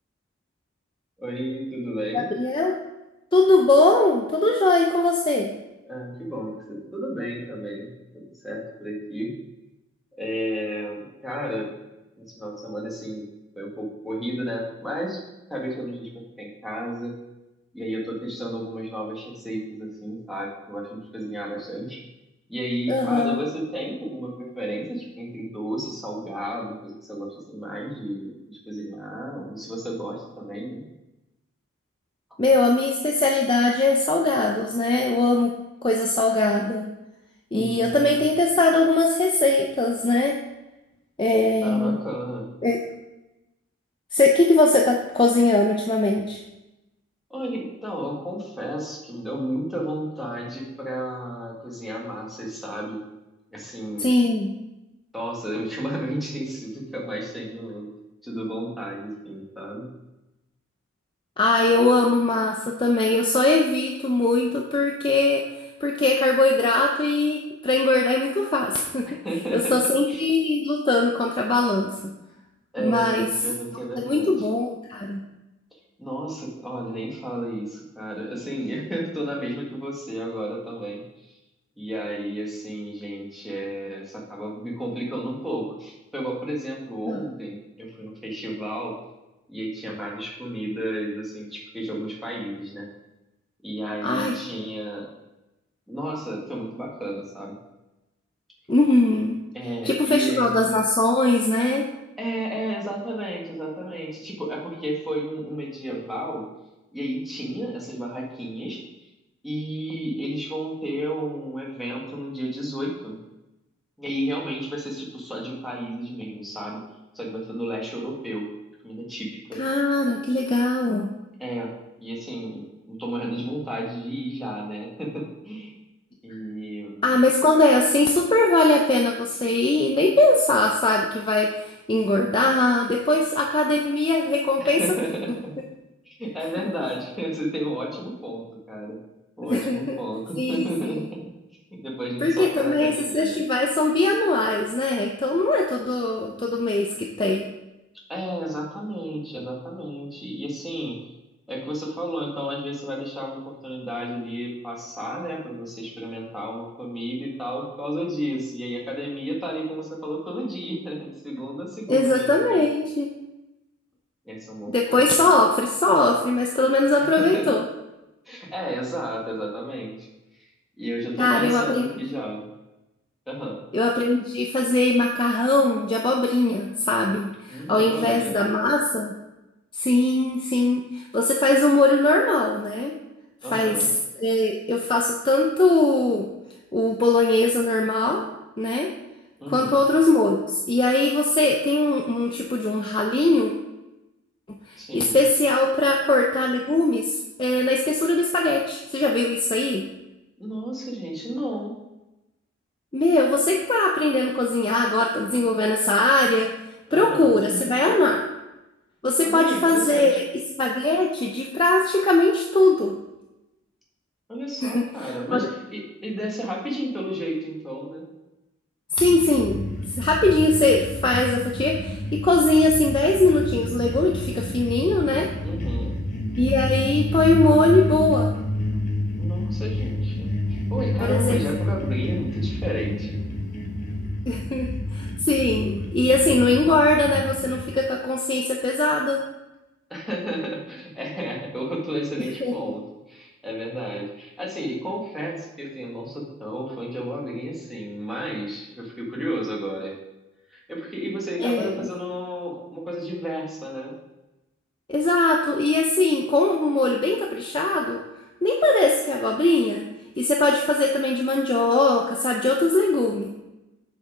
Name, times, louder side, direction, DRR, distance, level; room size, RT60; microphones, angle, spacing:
voice 1, 1.2-2.3 5.8-9.3 10.1-11.7 12.2-13.3 13.5-15.2 15.5-17.2 17.7-22.0 22.5-30.8 37.5-38.3 41.6-42.5 47.3-53.0 53.5-54.1 55.1-57.9 58.2-59.9 69.1-69.8 70.1-70.2 72.7-74.5 76.0-81.4 81.8-89.0 89.5-92.9 93.6-95.1 95.9-97.6 99.5-100.6 102.2-106.5 106.9-108.8 109.4-113.2 114.0-116.8 117.1-118.5 118.8-120.0 121.4-121.7 122.0-125.8 126.2-127.1 134.6-135.6 136.0-139.0 139.4-141.3 141.7-143.4 148.1-151.1 151.5-162.7 164.2-165.3 167.0-167.5 168.2-170.1 170.4-170.5 170.8-172.4 173.3-173.6 177.5-178.4 183.4-183.9 189.4-189.8 194.8-195.2 200.4-201.7 206.9-207.3 209.2-210.2 214.3-218.1 225.4-225.9 229.2-233.2 239.9-250.0 250.5-253.9, equal, ahead, -4 dB, 1.7 m, -32 dB
voice 2, 2.4-2.8 3.3-5.5 22.9-23.4 32.4-35.5 35.8-36.9 37.5-40.3 41.2-42.0 42.6-42.8 44.1-46.4 54.0-54.6 61.4-69.1 69.5-71.9 72.8-73.3 74.0-75.2 87.1-87.2 94.0-94.3 98.7-99.4 99.8-101.9 119.6-121.1 127.0-134.8 139.5-140.0 140.4-141.0 142.2-147.5 161.9-163.1 164.7-167.6 171.2-171.8 173.7-179.1 179.7-182.9 183.5-183.8 184.2-186.3 186.7-188.2 188.6-188.9 189.5-193.5 194.9-199.8 202.9-206.5 206.9-208.2 209.0-210.3 210.6-212.9 214.6-215.4 218.9-219.7 220.0-225.3 226.4-228.3 231.1-231.4 234.3-239.2 242.4-242.5 251.4-251.9 254.9-258.0 258.4-259.8 260.2-263.3, left 2 dB, 25° left, 1 dB, 0.5 m, -21 dB
sound 1, 219.0-237.6, left 1 dB, 40° left, 1.1 m, -28 dB
6.9 x 6.5 x 4.9 m, 0.96 s
head